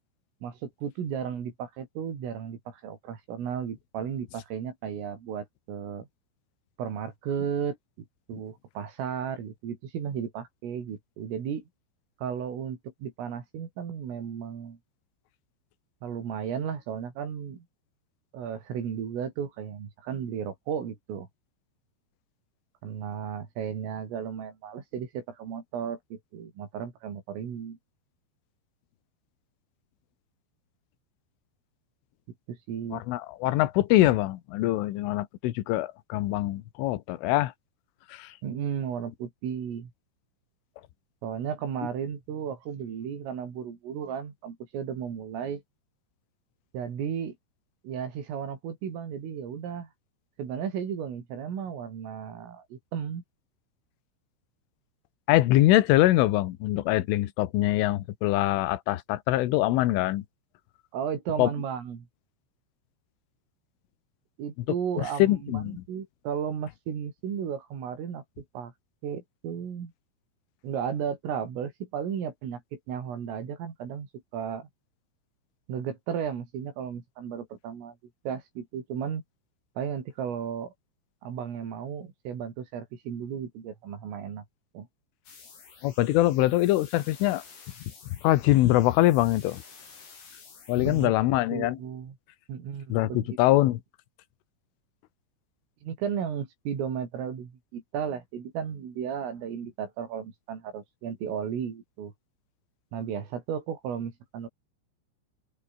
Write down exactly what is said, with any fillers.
maksudku tuh jarang dipakai tuh jarang dipakai operasional gitu, paling dipakainya kayak buat ke supermarket gitu, ke pasar gitu gitu sih masih dipakai gitu. Jadi kalau untuk dipanasin kan memang lumayan lah, soalnya kan eh, sering juga tuh kayak misalkan beli rokok gitu. Karena sayanya agak lumayan males, jadi saya pakai motor gitu. Motornya pakai motor ini. Itu sih. Warna warna putih ya bang. Aduh, warna putih juga gampang kotor ya. Mm, warna putih. Soalnya kemarin tuh aku beli karena buru-buru kan, kampusnya udah mau mulai. Jadi ya sisa warna putih bang. Jadi ya udah. Sebenarnya saya juga ngincarnya mah warna hitam. Idlingnya jalan nggak bang? Untuk idling stopnya yang sebelah atas starter itu aman kan? Oh itu Pop. Aman bang. Itu mesin aman sih. Kalau mesin-mesin juga kemarin aku pakai tuh nggak ada trouble sih, paling ya penyakitnya Honda aja kan kadang suka ngegeter ya mesinnya kalau misalkan baru pertama digas gitu. Cuman paling nanti kalau abangnya mau saya bantu servisin dulu gitu biar sama-sama enak. Oh berarti kalau boleh tahu itu servisnya rajin berapa kali bang itu? Kali kan udah lama ini kan, udah tujuh tahun. Ini kan yang speedometer udah digital ya, jadi kan dia ada indikator kalau misalkan harus ganti oli gitu. Nah biasa tuh aku kalau misalkan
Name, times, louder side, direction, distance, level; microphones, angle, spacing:
voice 1, 0.4-6.1 6.8-7.8 8.3-11.7 12.2-14.8 16.0-17.7 18.3-21.3 22.8-27.8 32.5-33.0 38.4-39.9 41.2-45.6 46.7-47.4 47.9-49.9 50.4-53.2 60.9-62.1 64.4-68.7 69.0-69.9 70.6-74.7 75.7-78.0 78.3-79.2 79.8-80.7 81.2-84.4 84.8-84.9 90.8-91.1 91.5-92.2 92.5-93.4 95.8-102.1 102.9-104.5, right 8 dB, 80° right, 6.9 m, -34 dB
voice 2, 32.9-37.5 38.1-38.4 55.3-60.3 61.4-61.5 65.0-65.8 85.8-87.4 88.2-89.6 90.7-91.8 92.9-93.8, left 16 dB, 75° left, 3.8 m, -23 dB
sound 1, 85.3-91.1, left 5 dB, 55° left, 9.0 m, -51 dB
omnidirectional pair, 5.8 m